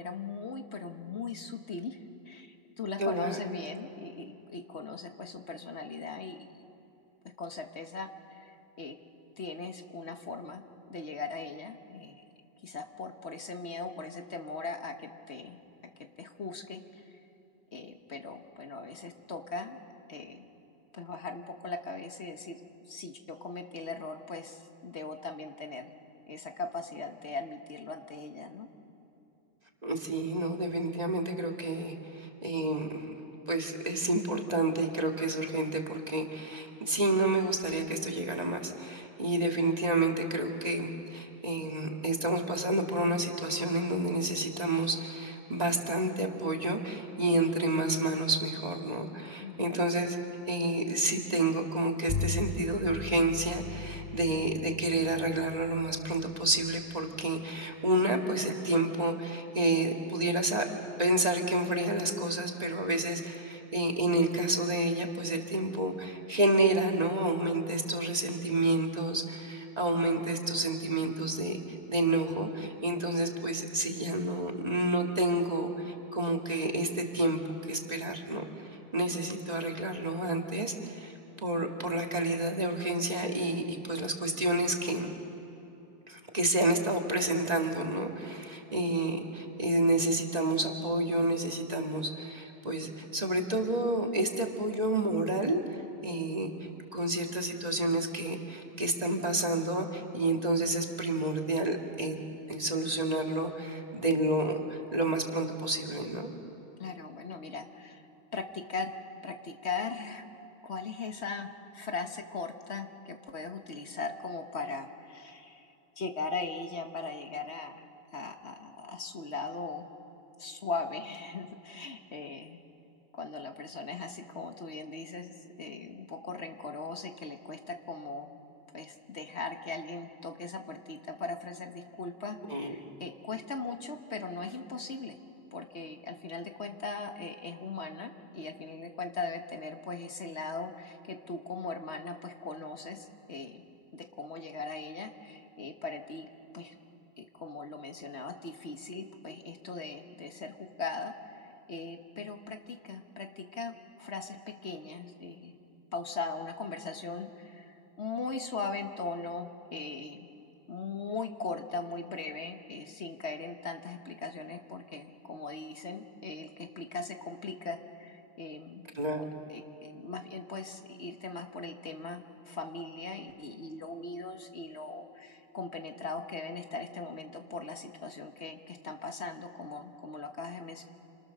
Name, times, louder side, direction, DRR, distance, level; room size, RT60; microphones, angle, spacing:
voice 1, 0.0-2.0 2.2-6.6 7.4-9.0 9.4-12.2 12.6-15.6 16.2-17.0 17.7-19.8 20.1-20.5 20.9-22.6 22.9-25.9 26.3-28.7 49.4-49.8 106.8-108.0 108.3-108.9 109.2-110.2 110.6-119.9 120.4-122.6 123.1-128.5 128.7-135.2 135.5-143.6 143.9-146.3 146.5-146.7 147.2-155.5 155.9-160.3 160.7-168.9 169.4-180.8, left 4 dB, 85° left, 5 dB, 1.7 m, -39 dB
voice 2, 3.0-3.4 29.8-33.1 33.5-50.2 50.5-60.6 61.0-85.1 86.1-102.2 102.5-106.3 132.5-132.8 168.9-169.3, right 2 dB, 35° right, 2 dB, 2.2 m, -30 dB
Bowed string instrument, 52.1-57.7, left 4 dB, 35° left, 1.8 m, -39 dB
29.5 x 28.0 x 6.7 m, 2.8 s
omnidirectional pair, 1.1 m